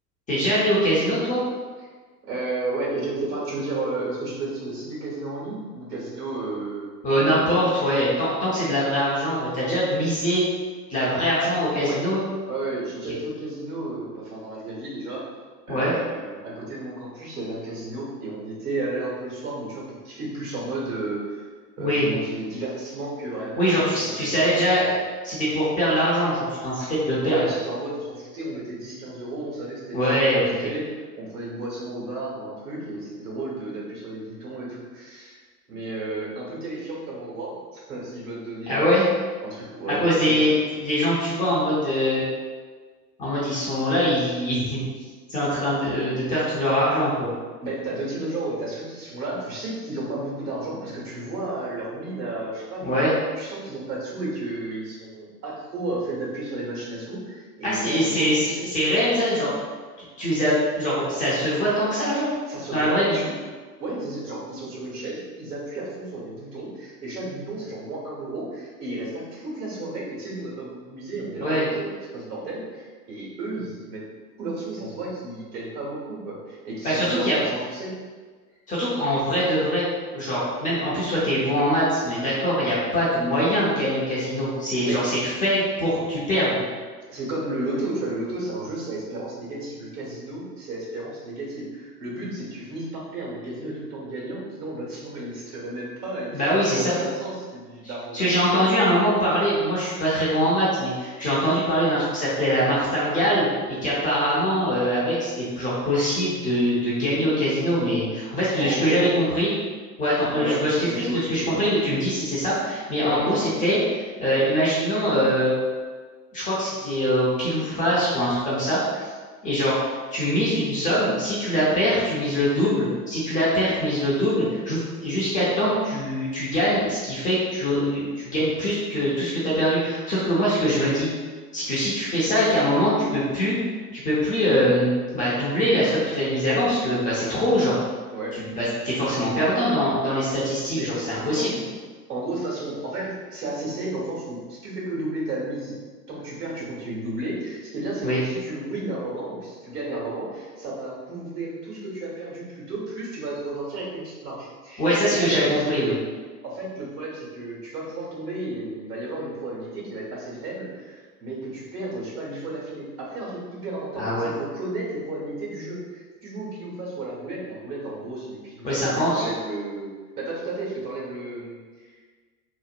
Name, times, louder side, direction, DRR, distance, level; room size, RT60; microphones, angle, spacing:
voice 1, 0.3-1.4 7.0-10.5 10.9-12.2 15.7-15.9 21.8-22.1 23.6-24.9 25.2-27.4 29.9-30.6 38.7-39.1 40.0-40.5 40.8-42.2 43.2-44.9 45.3-47.3 52.8-53.1 57.6-59.5 60.0-62.3 62.7-63.2 71.4-71.6 76.8-77.4 78.7-79.8 80.1-86.6 96.3-96.9 97.8-103.5 103.8-109.5 110.0-115.5 116.3-119.1 119.4-119.8 120.1-131.1 131.5-133.6 133.9-137.7 138.4-141.6 148.0-148.2 154.8-155.9 164.0-164.3 168.6-169.3, equal, 15° left, -8 dB, 0.6 m, -23 dB
voice 2, 2.3-7.7 11.8-12.0 12.5-15.2 15.7-24.6 27.2-30.8 31.2-35.4 35.7-39.2 39.4-40.6 47.6-52.8 53.4-58.7 62.5-63.3 63.8-74.0 74.4-77.9 84.8-85.0 87.1-98.4 108.6-109.1 110.3-111.6 113.0-113.4 138.1-138.4 140.7-140.9 141.4-141.5 142.1-145.8 146.1-156.0 156.4-169.9 170.1-172.0, right 2 dB, 65° right, -5 dB, 1.4 m, -33 dB
2.9 x 2.1 x 2.5 m, 1.4 s
figure-of-eight pair, 90°, 48 cm